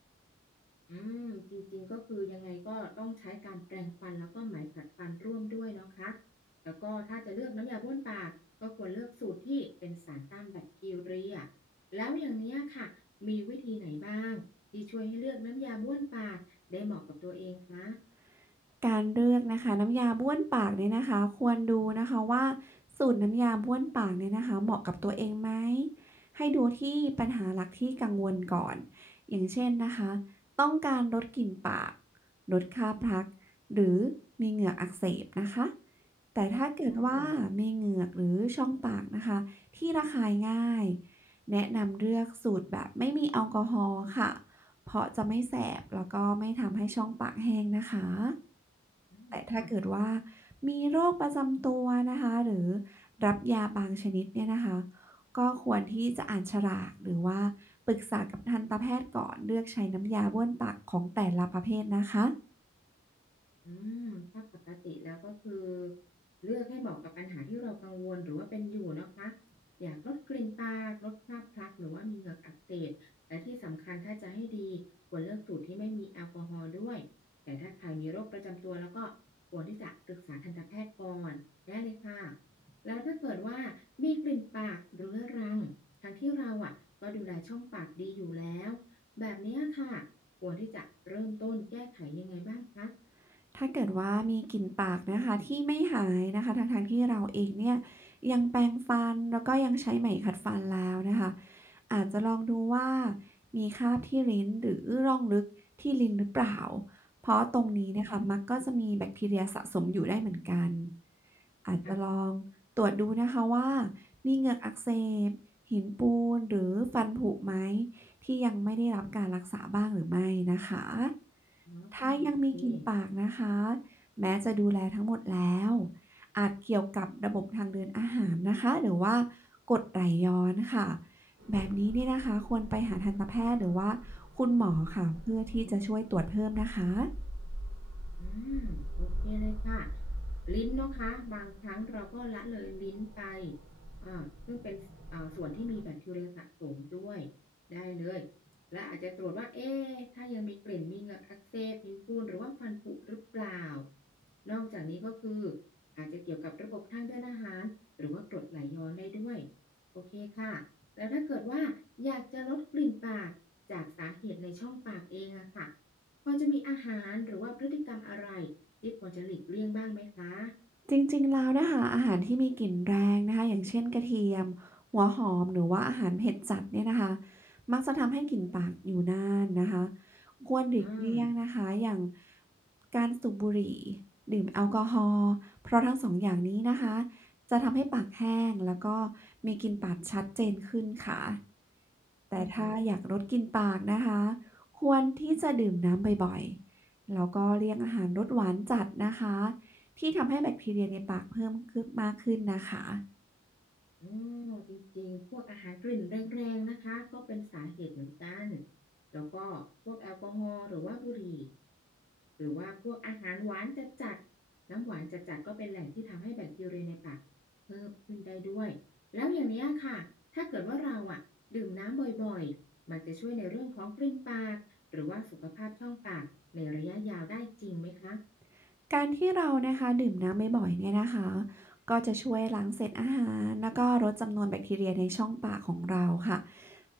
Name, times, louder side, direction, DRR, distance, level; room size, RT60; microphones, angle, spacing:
voice 1, 0.9-6.1 6.6-8.3 8.6-11.5 11.9-12.9 13.2-14.4 14.7-16.4 16.7-18.0 36.9-37.3 49.1-49.7 63.6-65.9 66.4-69.3 69.8-74.8 75.1-77.0 77.5-79.1 79.5-81.4 81.7-82.3 82.8-83.7 84.0-85.7 86.0-86.7 87.0-88.8 89.2-90.0 90.4-92.9 108.0-108.3 111.8-111.9 121.7-122.3 122.5-122.8 138.2-139.9 140.5-143.5 144.0-144.8 145.1-147.3 147.7-148.2 148.7-153.8 154.5-155.5 156.0-157.7 158.0-159.5 160.1-160.6 161.0-161.7 162.0-163.3 163.7-165.7 166.3-168.5 168.8-170.5 180.8-181.3 192.3-192.7 204.0-208.6 209.1-211.5 212.4-214.2 214.7-217.2 217.7-218.7 219.1-220.0 220.3-221.2 221.5-222.5 222.9-224.6 224.9-226.2 226.5-228.2, left 2 dB, 45° left, 0 dB, 0.6 m, -39 dB
voice 2, 18.8-25.9 26.3-30.2 30.6-31.9 32.5-33.2 33.7-34.1 34.4-35.7 36.4-41.0 41.5-44.3 44.9-48.4 49.3-57.5 57.9-62.3 93.5-103.1 103.5-105.4 105.8-106.8 107.2-110.9 111.6-112.4 112.8-113.9 114.2-115.4 115.7-121.1 121.9-123.8 124.2-125.9 126.2-129.3 129.7-131.0 131.5-137.1 170.9-179.9 180.4-182.1 182.9-184.0 184.3-191.4 192.3-194.4 194.8-196.6 197.1-199.5 200.0-203.0 228.9-236.8, right 1 dB, 10° right, 7 dB, 0.3 m, -30 dB
sound 1, 131.4-145.8, equal, 65° right, 0.7 m, -41 dB
3.9 x 3.0 x 3.3 m, 0.35 s
head